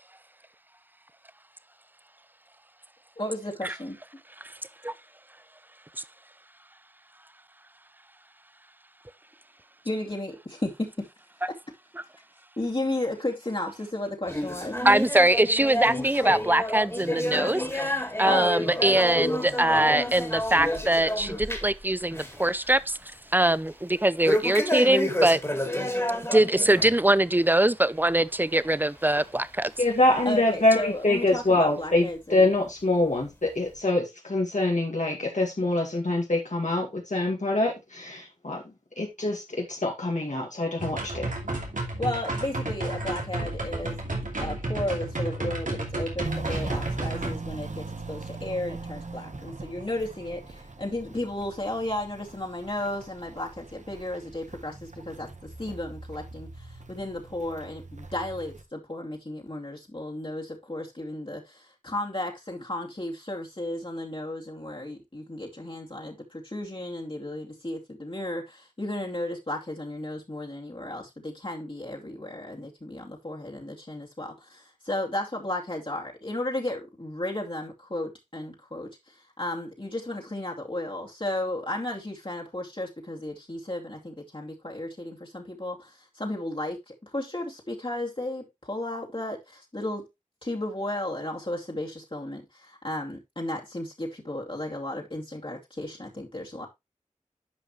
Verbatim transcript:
What was the question? You're gonna give me you give me a quick synopsis of what the question was. I'm sorry. She was asking about blackheads in the nose, um, and uh, and the fact that she didn't like using the pore strips um, because they were irritating, but did so didn't want to do those, but wanted to get rid of the blackheads. Yeah, that and they're very big as well. They they're not small ones. So it's concerning. Like if they're smaller, sometimes they come out with certain product. Well, it just it's not coming out, so I don't know what to do. Well, basically, a blackhead is a pore that's sort of oiled, it's open, the oil oxidizes when it gets exposed to air and it turns black. And so you're noticing it, and pe- people will say, oh yeah, I notice them on my nose, and my blackheads get bigger as the day progresses because that's the sebum collecting within the pore, and it dilates the pore, making it more noticeable. Nose, of course, given the convex and concave surfaces on the nose and where you, you can get your hands on it, the protrusion and the ability to see it through the mirror, you're going to notice blackheads on your nose more than anywhere else, but they can be everywhere, and they can be on the forehead and the chin as well. So that's what blackheads are. In order to get rid of them, quote unquote, um, you just want to clean out the oil. So I'm not a huge fan of pore strips because of the adhesive, and I think they can be quite irritating for some people. Some people like pore strips because they pull out that little tube of oil and also a sebaceous filament, um, and that seems to give people like a lot of instant gratification. I think there's a lot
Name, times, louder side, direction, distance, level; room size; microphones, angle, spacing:
voice 1, 3.2-4.0 9.8-11.1 12.6-14.7 18.2-18.7 30.2-32.5 42.0-44.0 44.4-55.3 55.6-56.5 56.9-78.9 79.4-90.1 90.4-96.7, left 1 dB, 40° left, 2.5 m, -34 dB
sound 1, 14.3-21.8 22.1-22.5 22.8-22.9 24.2-26.9 27.3-27.5 28.2-28.3 29.2-29.3 30.1-30.2, left 1 dB, 20° left, 2.5 m, -29 dB
voice 2, 14.8-23.0 23.3-25.4 26.3-29.7, right 1 dB, 15° right, 0.5 m, -22 dB
voice 3, 29.8-38.6 39.0-41.3, left 2 dB, 70° left, 2.2 m, -25 dB
sound 2, 40.8-47.3, right 2 dB, 90° right, 2.6 m, -32 dB
Walk footsteps, 46.2-58.6, right 3 dB, 65° right, 1.3 m, -40 dB
11.0 x 5.2 x 3.2 m
wide cardioid pair, 40°, 13 cm